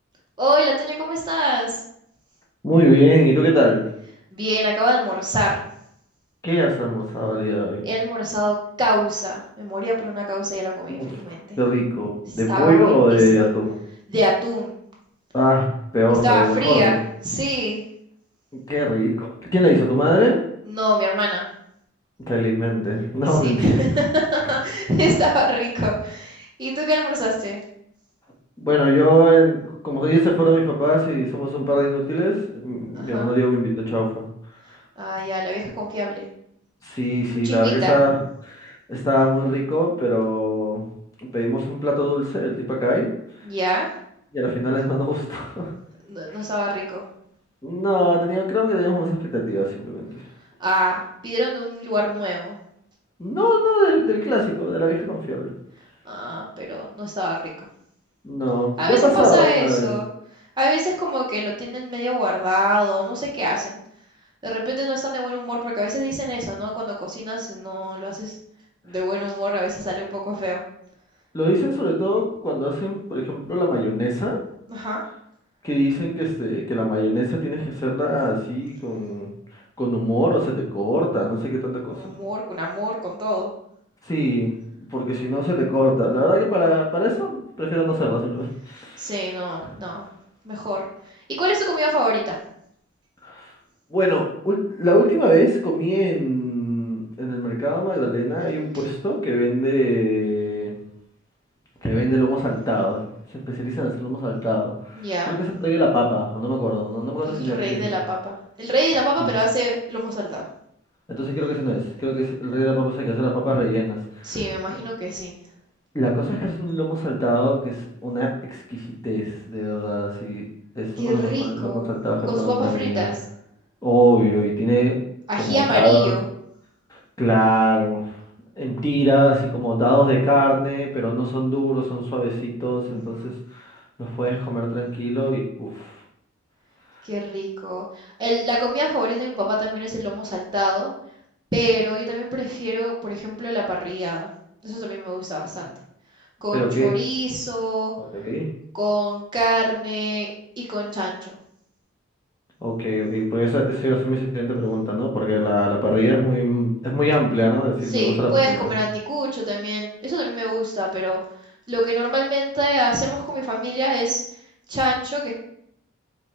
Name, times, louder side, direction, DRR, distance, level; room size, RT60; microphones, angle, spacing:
voice 1, 0.4-1.8 4.3-5.6 7.8-11.6 12.5-13.5 14.1-14.8 16.1-17.0 17.2-17.8 20.7-21.5 23.3-27.6 32.9-33.3 35.0-36.3 37.3-37.9 43.4-43.9 46.1-47.0 50.6-52.6 56.0-57.5 58.8-60.1 60.6-63.8 64.4-68.3 68.9-70.6 74.7-75.0 81.9-83.5 89.0-90.1 90.4-90.8 91.4-92.4 105.0-105.3 107.3-110.4 114.2-115.3 121.0-121.9 122.3-123.1 125.3-126.2 132.9-133.3 137.0-140.9 141.5-144.3 144.6-145.7 146.4-147.9 148.7-151.3 157.9-161.2 161.7-164.2 164.7-165.3, equal, 20° right, -2 dB, 0.6 m, -24 dB
voice 2, 2.6-3.8 6.4-7.8 10.9-13.8 15.3-15.6 15.9-17.0 18.5-20.4 22.3-23.8 28.6-34.2 36.8-38.2 38.4-40.8 41.3-43.1 44.3-45.7 46.3-46.4 47.6-50.2 53.2-55.5 58.2-59.9 71.3-74.4 75.6-79.3 79.8-82.1 84.1-84.5 84.9-89.1 93.2-93.5 93.9-100.7 101.8-103.0 103.3-107.9 109.2-109.3 111.1-114.4 114.7-114.8 115.9-120.4 120.8-123.1 123.8-125.0 125.4-126.2 126.9-128.1 128.6-135.9 146.5-146.9 148.1-148.5 152.6-158.7, equal, 15° left, -2 dB, 0.7 m, -21 dB
4.7 x 2.1 x 4.1 m, 0.71 s
head